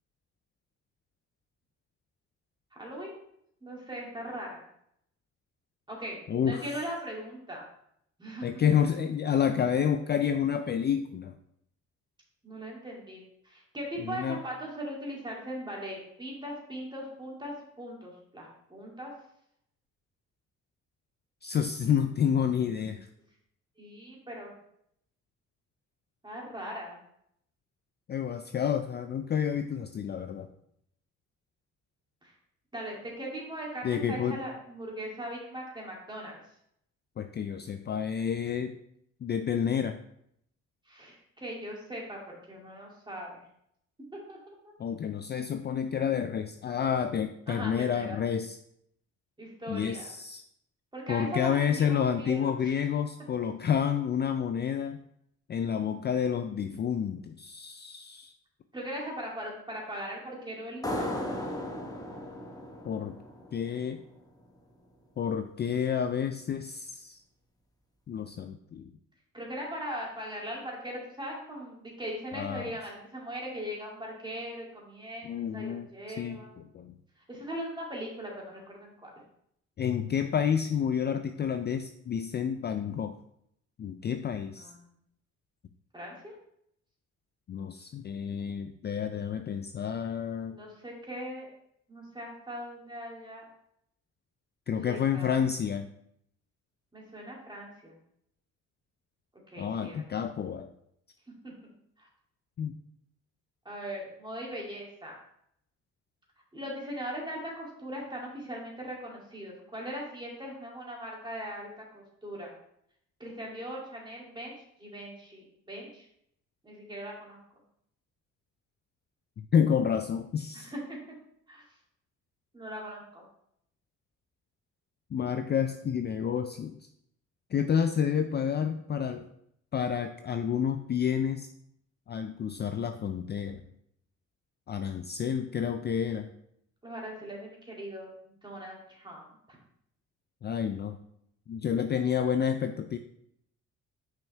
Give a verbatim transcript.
Halloween, no sé, está raro. Ok, no entiendo la Uf, pregunta. es que no sé, ya la acabé de buscar y es una película. No la entendí. ¿Qué Es tipo de una, zapatos suele utilizarse en ballet? Pintas, pintos, puntas, puntos. Las puntas. eso sí, no tengo ni idea. Sí, pero está rara. Demasiado, o sea, nunca había visto eso así, la verdad. Dale, ¿de qué tipo de carne De que, está hecha pues, la hamburguesa Big Mac de McDonald's? pues que yo sepa, es de ternera, Que yo sepa, porque uno no sabe. aunque no se supone que era de res. Ah, de Ajá, ternera, ternera. res. Historia. Yes. Porque a ¿Por veces qué a los veces los antiguos antiguos griegos. griegos colocaban una moneda en la boca de los difuntos? Creo que era esa para, para, para pagar al porquero del infierno. ¿Por qué, por qué a veces los antiguos? Creo que era para pagarle al barquero, tú sabes, con, de que dicen eso, y Ah, la gente se muere, que llega un barquero y comienza y los ujú, sí. lleva. Eso sale en una película, pero no recuerdo en cuál. ¿En qué país murió el artista holandés Vincent Van Gogh? ¿En qué país? Ah, ¿Francia? No sé. Espérate, déjame pensar. No sé qué, no sé hasta dónde haya. Creo que Sí, fue en fue, Francia. me suena a Francia. Ok, Ah, sí, qué era en capo, Francia. vale. A ver, moda y belleza. Los diseñadores de alta costura están oficialmente reconocidos. ¿Cuál de las siguientes no es una marca de alta costura? Christian Dior, Chanel, Bench, Givenchy. Bench, ni siquiera la conozco. Con razón. No la conozco. Marcas y negocios. ¿Qué tasa se debe pagar para, para algunos bienes al cruzar la frontera? Arancel, creo que era. Los aranceles de mi querido Donald Trump. Ay, no. Yo le tenía buenas expectativas.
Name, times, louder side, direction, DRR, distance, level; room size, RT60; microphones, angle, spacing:
voice 1, 2.7-3.2 3.6-4.6 5.9-6.2 6.4-7.6 8.2-8.6 9.4-9.6 12.4-19.1 23.8-24.5 26.2-27.0 32.2-32.3 32.7-36.4 40.9-43.4 44.1-44.6 47.5-48.2 49.4-50.1 50.9-52.7 58.7-61.6 69.3-76.6 77.3-79.1 84.6-84.8 85.9-86.3 90.5-91.5 91.9-93.5 94.8-95.4 96.9-98.0 99.5-100.0 101.4-101.5 102.0-102.1 103.6-105.2 106.5-112.5 113.2-114.5 114.8-116.0 116.6-117.4 120.5-121.0 121.5-121.6 122.5-123.2 136.8-139.6, equal, 15° right, -2 dB, 2.4 m, -40 dB
voice 2, 6.3-6.7 8.4-11.3 14.0-14.4 21.4-23.1 28.1-30.5 33.8-34.4 37.2-38.8 39.2-40.0 44.8-48.6 49.7-50.4 51.1-55.0 55.5-58.3 62.8-63.2 63.5-64.0 65.2-67.2 68.1-68.9 72.3-72.7 75.2-75.9 76.2-76.4 76.7-76.9 79.8-83.1 83.8-84.7 87.5-90.6 94.7-95.9 99.6-100.7 102.6-102.7 119.4-120.7 125.1-126.8 127.5-129.3 129.7-131.5 132.1-133.6 134.7-136.3 140.4-141.0 141.5-143.0, left 8 dB, 35° left, 8 dB, 0.4 m, -29 dB
sound 1, 60.8-64.1, left 1 dB, 10° left, 1.1 m, -36 dB
6.0 x 5.5 x 3.3 m, 0.72 s
cardioid pair, 90°, 30 cm